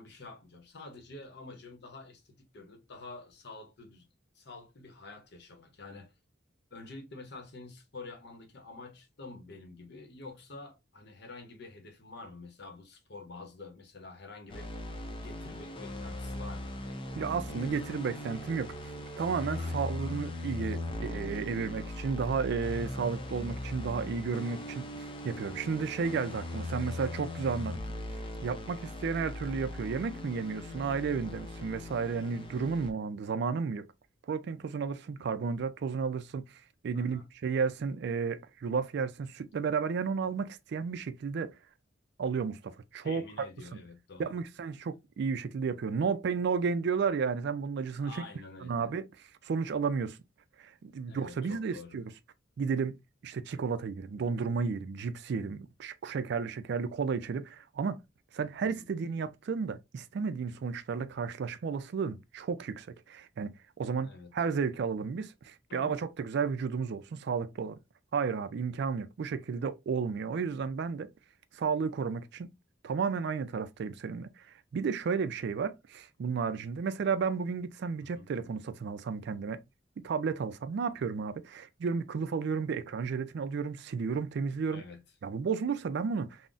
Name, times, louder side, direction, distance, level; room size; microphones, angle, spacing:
voice 1, 0.0-4.1 4.3-6.1 6.7-14.7 15.1-16.7 19.5-19.8 36.9-37.3 43.0-44.4 48.0-48.9 51.1-52.0 58.8-58.9 64.0-64.3 65.7-66.0 78.0-78.3 84.7-85.0, left 3 dB, 60° left, 0.8 m, -48 dB
sound 1, 14.5-32.9, left 1 dB, 30° left, 0.5 m, -39 dB
voice 2, 17.2-18.7 19.2-27.8 28.4-33.9 34.3-36.4 36.8-41.5 42.2-42.6 42.9-43.2 44.2-48.1 48.6-49.0 49.4-50.2 50.6-52.1 52.6-53.0 53.2-58.0 58.3-67.8 68.1-71.1 71.5-72.5 72.8-74.3 74.7-79.6 80.0-84.8 85.2-86.4, right 5 dB, 60° right, 0.3 m, -32 dB
3.7 x 2.0 x 2.4 m
head